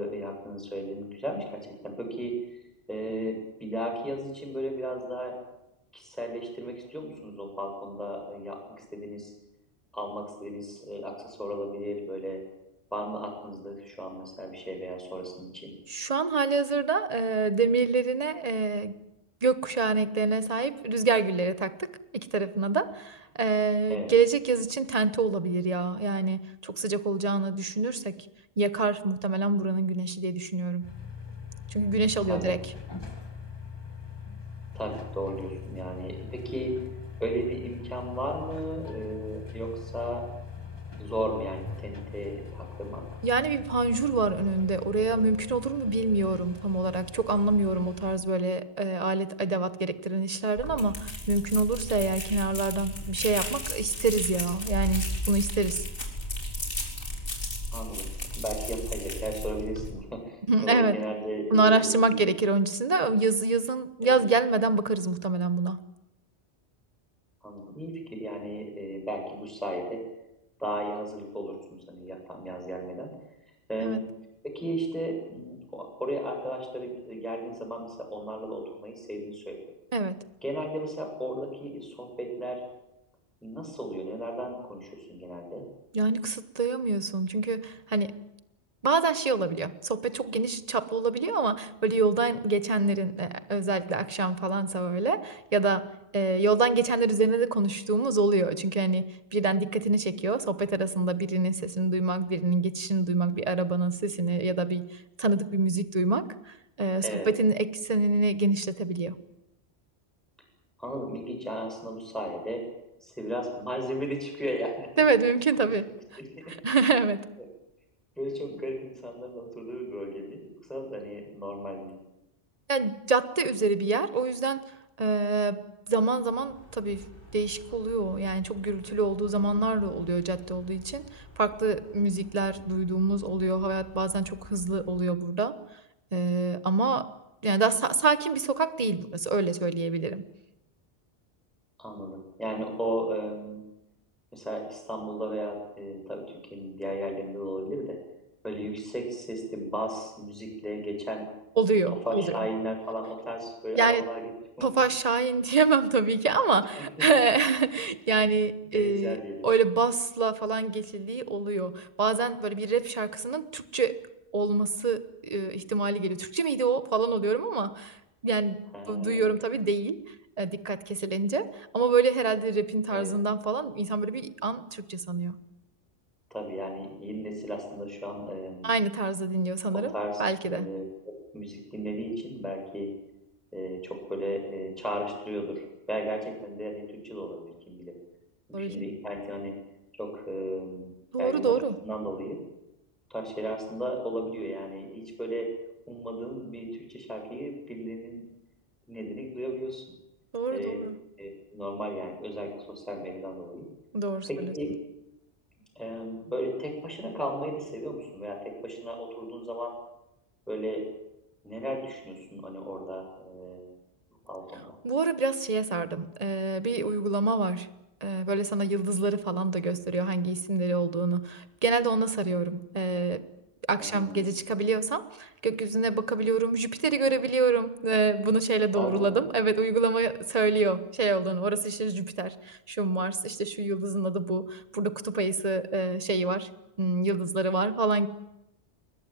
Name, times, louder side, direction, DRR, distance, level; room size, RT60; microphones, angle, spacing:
voice 1, 0.0-2.6 2.9-5.3 5.9-9.3 9.9-12.4 12.9-15.7 23.9-24.1 32.2-32.5 34.7-36.7 37.2-40.2 41.0-43.0 57.7-62.2 64.0-64.3 67.4-70.0 70.6-73.1 73.7-74.1 74.4-79.6 80.4-82.6 83.4-85.6 107.0-107.3 110.8-112.6 113.0-114.9 115.6-115.7 118.2-120.4 120.7-121.9 141.8-143.6 144.3-146.2 146.5-148.0 148.4-151.2 152.1-154.3 154.6-154.7 156.7-157.0 158.7-159.5 168.7-169.3 172.9-173.1 176.3-178.7 179.7-180.2 180.5-180.8 181.3-182.9 183.5-187.9 188.5-189.5 190.0-190.9 191.2-191.5 191.8-192.4 193.1-195.5 195.9-198.2 198.9-199.8 200.5-200.9 201.2-203.7 204.3-204.7 205.8-209.7 210.5-210.8 211.4-213.7 214.2-214.8 223.8-224.3 228.7-229.3, right 1 dB, ahead, 1 dB, 7.9 m, -35 dB
voice 2, 15.9-19.0 19.4-21.9 22.1-28.1 28.6-30.9 31.7-32.6 43.2-55.8 60.5-61.0 61.5-65.8 73.8-74.0 79.9-80.2 85.9-88.2 88.8-109.1 115.0-115.9 116.5-117.2 122.7-124.6 125.0-127.1 127.3-135.5 136.1-137.1 137.4-140.2 151.6-152.4 153.7-154.0 154.6-159.2 159.4-164.0 164.3-168.0 168.2-170.0 170.4-175.4 178.6-179.9 180.2-180.7 188.5-188.9 191.1-191.8 200.3-201.0 203.9-204.5 214.8-217.7 218.0-223.2 223.7-236.5 236.8-238.1, right 3 dB, 35° right, 13 dB, 1.2 m, -26 dB
sound 1, 30.8-48.2, left 6 dB, 20° left, 1.9 m, -41 dB
sound 2, 50.6-59.9, left 1 dB, 55° left, 4.3 m, -34 dB
sound 3, 126.2-135.0, equal, 85° left, 7.9 m, -51 dB
21.0 x 21.0 x 9.3 m, 0.88 s
omnidirectional pair, 1.1 m